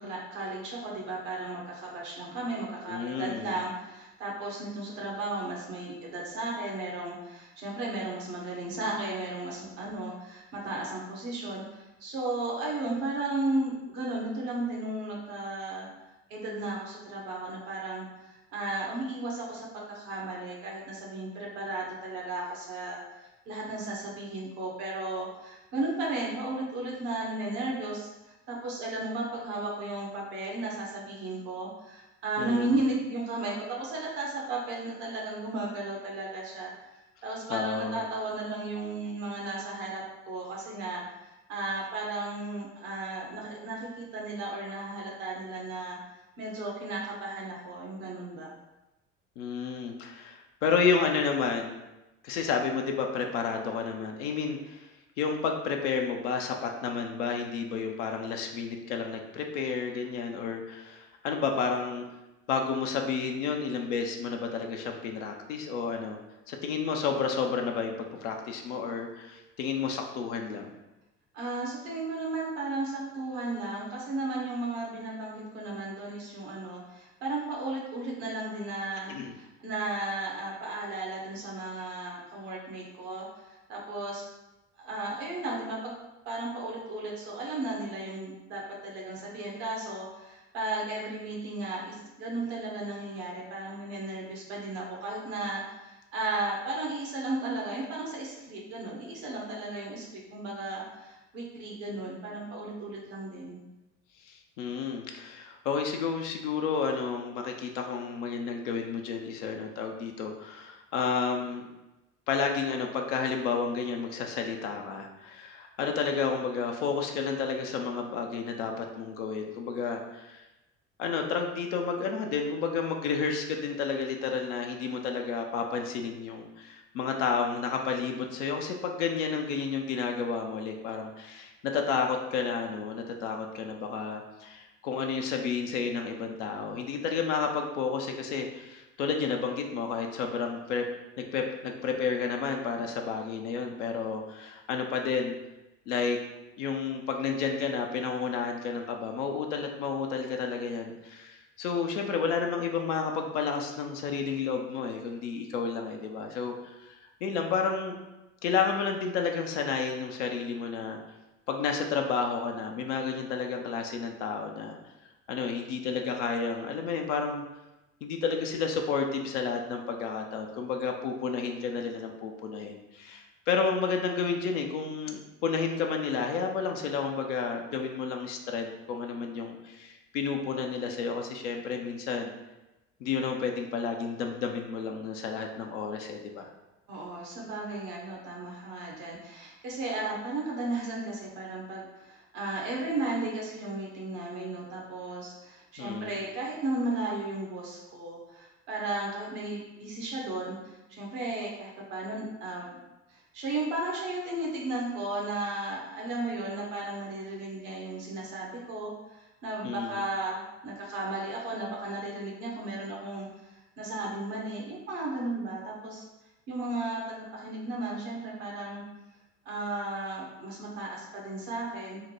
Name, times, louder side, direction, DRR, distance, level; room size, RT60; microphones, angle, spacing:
voice 1, 0.0-15.9 16.3-36.7 37.2-46.0 46.4-48.5 71.3-84.2 84.8-86.0 86.2-103.6 186.9-202.8 203.1-216.0 216.5-218.8 219.4-222.0, right 2 dB, 70° right, -3 dB, 1.2 m, -35 dB
voice 2, 2.8-3.6 32.4-32.8 37.5-38.0 49.4-51.8 52.2-54.9 55.2-62.1 62.5-66.2 66.5-70.7 79.1-79.3 104.2-111.7 112.3-120.4 121.0-140.9 141.2-145.4 145.9-146.2 146.6-158.0 158.4-161.0 161.5-164.8 165.3-167.4 168.0-182.3 183.0-186.5 195.8-196.2 209.6-210.0, left 5 dB, 75° left, 3 dB, 0.6 m, -31 dB
3.8 x 2.2 x 4.3 m, 0.99 s
hypercardioid pair, 60°, 36 cm